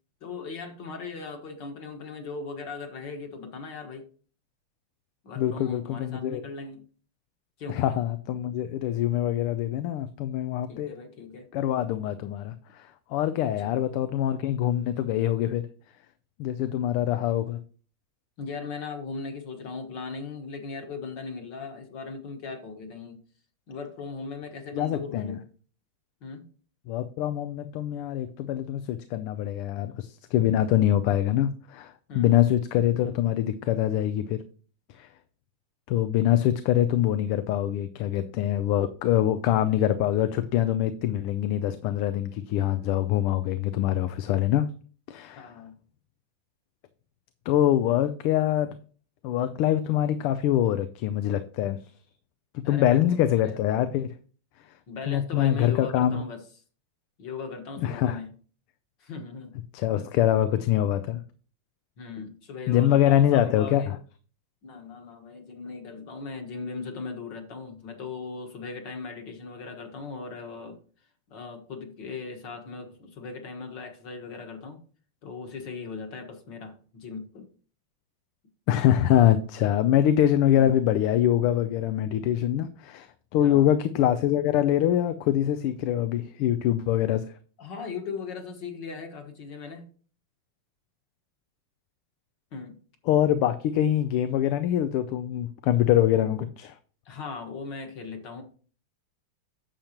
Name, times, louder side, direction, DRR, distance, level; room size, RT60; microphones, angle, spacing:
voice 1, 0.2-4.0 5.2-6.8 7.6-7.8 10.7-11.5 13.6-13.9 18.4-23.2 23.7-25.5 26.2-26.5 32.1-32.3 45.4-45.7 52.6-53.5 54.9-56.4 57.2-58.3 59.0-59.5 61.0-61.1 62.0-63.9 64.6-70.8 71.3-74.8 75.2-77.5 83.4-83.7 87.6-89.9 92.5-92.8 97.1-98.4, left 4 dB, 60° left, 4 dB, 2.0 m, -38 dB
voice 2, 5.4-6.4 7.7-11.0 11.5-15.6 16.4-17.6 24.7-25.4 26.9-34.4 34.9-35.1 35.9-44.7 45.1-45.5 47.5-48.8 49.2-51.8 52.7-54.1 54.7-54.8 55.1-56.2 57.8-58.2 59.7-61.2 62.7-64.0 78.7-87.3 93.1-96.8, left 11 dB, 90° left, 11 dB, 1.5 m, -24 dB
10.0 x 7.3 x 2.9 m, 0.41 s
omnidirectional pair, 2.4 m